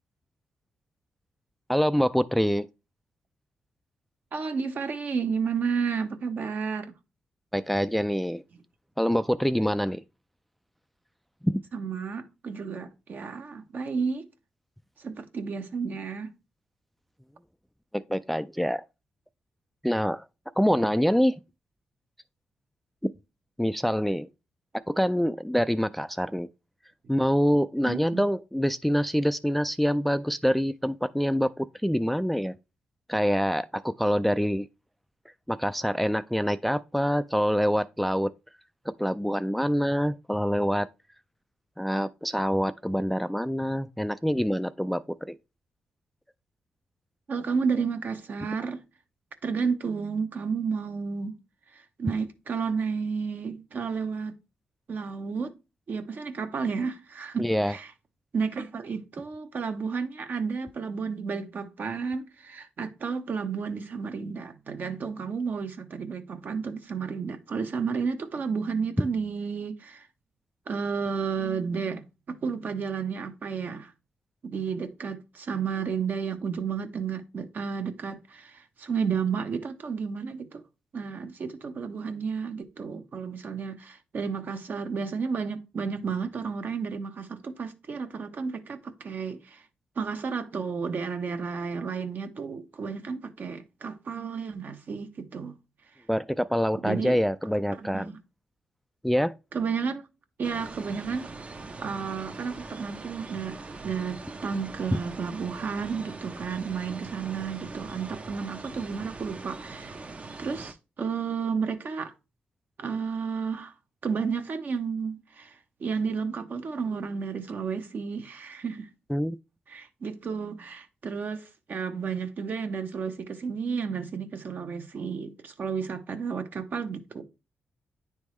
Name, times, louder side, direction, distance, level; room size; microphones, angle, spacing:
voice 1, 1.7-2.7 7.5-8.4 9.0-10.0 11.4-11.5 17.9-18.8 19.8-20.2 20.6-21.4 23.6-24.3 24.9-26.5 27.1-32.6 33.1-34.7 35.5-38.3 39.0-40.9 41.8-45.4 57.4-57.7 96.1-98.1 99.0-99.4 104.9-105.0 119.1-119.4, equal, 5° left, 0.3 m, -25 dB
voice 2, 4.3-6.9 11.7-14.3 15.0-16.3 27.8-28.2 47.3-48.8 49.4-51.4 51.7-54.4 54.9-55.5 55.9-57.9 58.3-70.1 70.7-73.9 74.4-80.6 80.9-89.6 90.0-95.5 96.8-97.2 97.7-98.2 99.5-100.1 100.4-101.3 101.8-103.6 103.8-110.0 110.4-112.1 112.8-113.7 114.0-118.9 119.7-127.2, right 5 dB, 55° right, 0.9 m, -32 dB
sound 1, 100.4-110.7, right 3 dB, 35° right, 0.6 m, -42 dB
9.5 x 3.5 x 3.1 m
cardioid pair, 70°, 4 cm